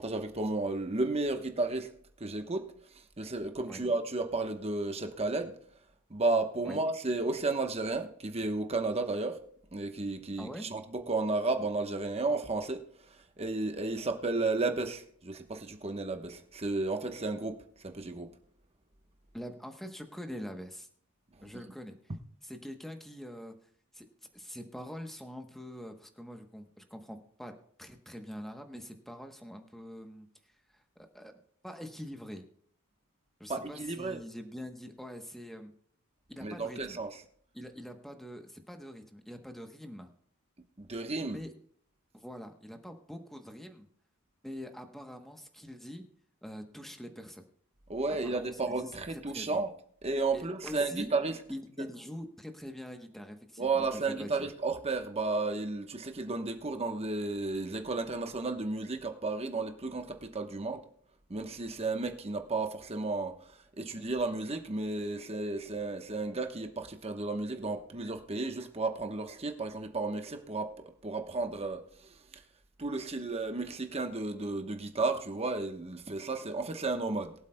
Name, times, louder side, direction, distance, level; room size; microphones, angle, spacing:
voice 1, 0.0-1.9 2.2-2.7 3.2-5.6 6.1-9.4 9.7-18.3 21.4-21.5 33.5-34.2 36.4-37.2 40.8-41.4 47.9-49.7 50.0-51.4 53.6-60.8 61.3-72.4 72.8-77.3, right 3 dB, 25° right, 1.0 m, -33 dB
voice 2, 19.3-20.9 21.4-22.0 22.4-23.6 23.9-24.1 24.3-27.5 27.8-30.8 31.1-31.3 31.6-32.4 33.4-35.7 36.3-37.0 37.5-40.1 41.2-41.5 42.1-43.9 44.4-46.1 46.4-47.5 48.2-49.6 50.3-51.1 51.5-54.5, equal, ahead, 0.9 m, -44 dB
23.0 x 8.1 x 2.2 m
head